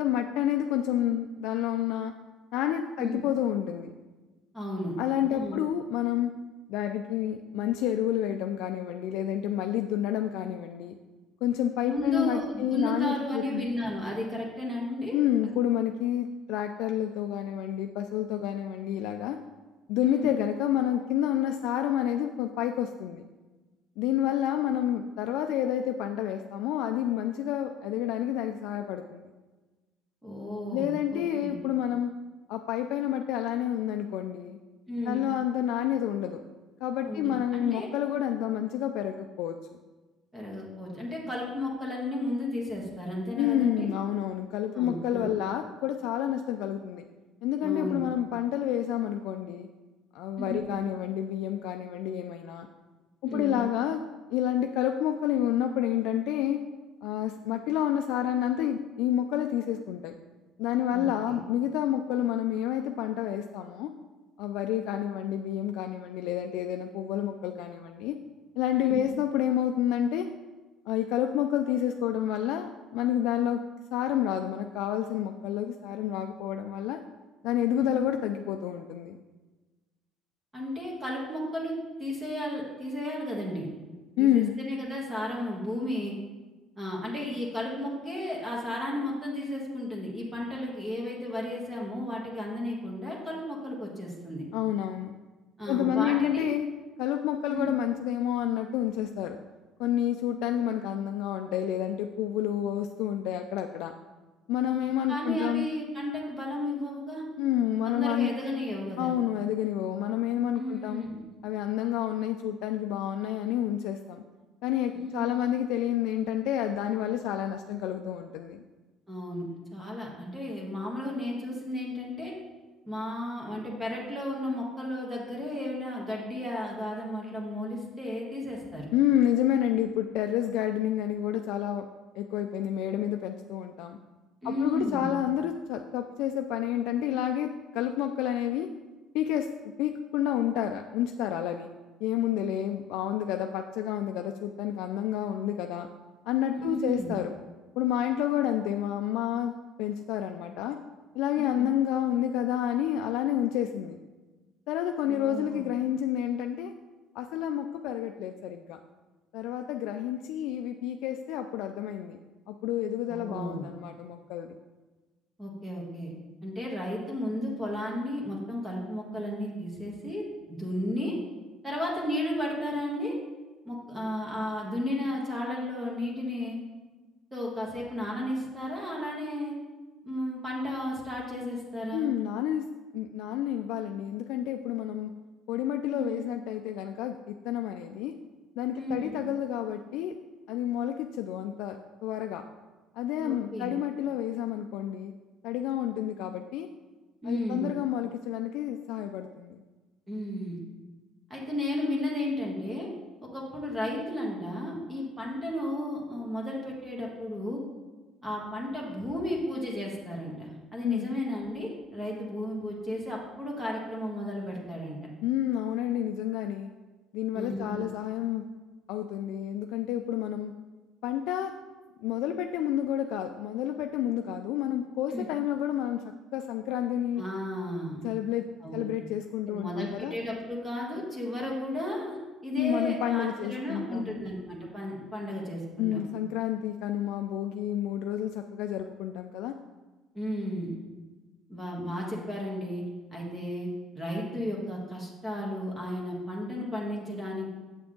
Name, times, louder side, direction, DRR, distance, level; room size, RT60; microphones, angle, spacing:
voice 1, 0.0-2.1 2.5-3.9 5.0-6.3 6.7-11.0 11.4-13.6 15.1-19.4 19.9-23.2 24.0-29.3 30.7-32.1 32.5-34.6 35.1-36.4 36.8-39.5 43.4-47.0 47.4-49.7 50.1-52.7 53.2-54.0 54.3-56.6 57.0-60.1 60.6-63.9 64.4-68.2 68.6-70.3 70.9-73.6 73.9-77.0 77.4-79.2 84.2-84.5 94.5-95.1 95.7-96.7 97.0-99.4 99.8-103.9 104.5-105.7 107.4-108.3 109.0-111.0 111.4-114.2 114.6-118.6 128.9-131.9 132.2-134.0 134.4-138.7 139.1-139.5 139.8-141.7 142.0-145.9 146.2-147.3 147.8-149.5 149.8-150.8 151.1-154.0 154.7-156.7 157.2-158.8 159.3-162.2 162.5-164.6 181.9-182.7 182.9-185.1 185.5-188.1 188.6-190.2 190.5-192.4 193.0-195.1 195.4-196.7 197.2-199.6 210.8-211.1 215.2-216.7 217.1-218.4 218.9-220.5 221.0-221.5 222.0-226.0 226.3-227.2 228.0-228.5 228.7-230.1 232.5-234.2 235.8-239.5, left 11 dB, 85° left, 5 dB, 0.3 m, -29 dB
voice 2, 4.5-5.0 5.3-5.6 11.8-15.2 15.4-15.5 20.0-20.3 30.2-31.6 34.9-35.3 37.0-37.9 40.3-43.9 44.7-45.3 47.6-48.0 50.4-50.7 53.2-53.6 60.9-61.4 68.7-69.1 77.7-78.0 80.5-83.7 84.2-86.1 86.8-94.4 95.6-96.5 97.5-97.7 104.6-107.2 107.8-109.1 110.6-111.2 114.9-115.4 119.1-122.3 122.8-128.9 134.4-135.1 146.5-147.2 151.4-151.7 155.1-155.5 163.1-163.7 165.4-166.1 166.4-171.2 171.6-173.1 173.6-176.6 177.3-179.6 180.0-182.1 185.9-186.2 188.7-189.2 193.2-193.7 197.2-197.7 200.1-200.6 201.3-202.9 203.2-207.6 208.2-215.0 217.3-217.9 225.1-225.3 227.2-228.0 228.6-228.9 229.5-236.0 240.1-240.8 241.5-243.7 243.9-247.5, left 1 dB, 15° right, -3 dB, 1.4 m, -34 dB
7.3 x 5.9 x 3.8 m, 1.2 s
cardioid pair, 115°, 0 cm